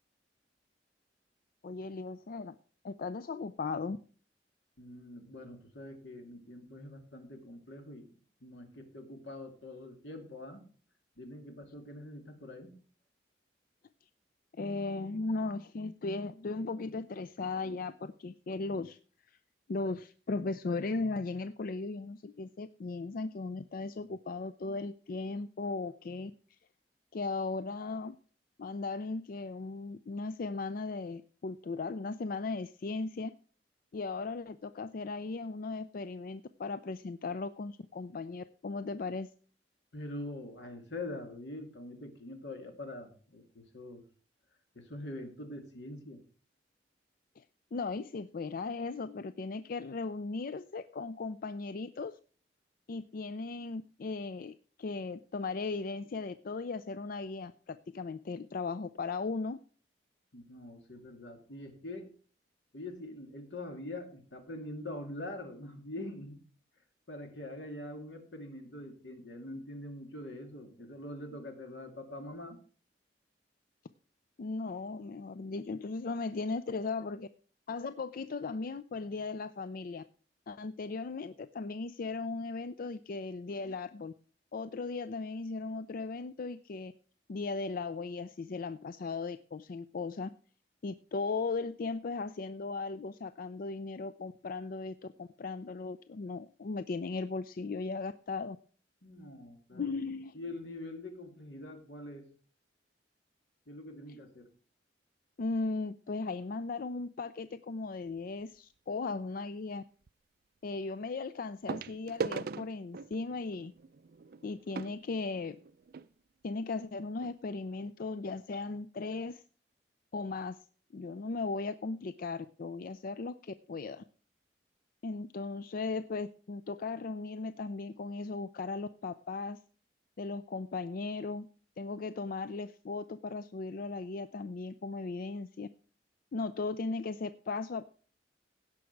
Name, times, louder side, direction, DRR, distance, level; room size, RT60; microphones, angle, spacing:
voice 1, 1.6-2.6 2.8-4.0 14.5-19.0 19.7-26.3 27.1-28.2 28.6-33.3 33.9-39.3 47.4-47.5 47.7-52.2 52.9-59.6 74.4-77.3 77.7-80.0 80.5-84.1 84.5-86.9 87.3-90.3 90.8-98.6 99.7-100.4 105.4-109.8 110.6-113.7 114.4-115.6 116.4-119.4 120.1-120.6 120.9-124.0 125.0-129.6 130.2-131.5 131.8-135.7 136.3-137.8, left 3 dB, 55° left, 13 dB, 0.4 m, -37 dB
voice 2, 4.8-10.6 11.2-12.7 39.9-44.0 44.7-46.2 60.3-62.1 62.7-66.4 67.1-72.6 99.0-99.9 100.3-102.3 103.7-104.5, left 1 dB, 80° left, 4 dB, 2.5 m, -44 dB
sound 1, 108.1-108.4 110.1-110.2 111.7-116.1 116.9-117.0 117.2-117.4 117.9-118.0, right 5 dB, 55° right, 0.4 m, -41 dB
16.5 x 6.1 x 4.6 m, 0.41 s
head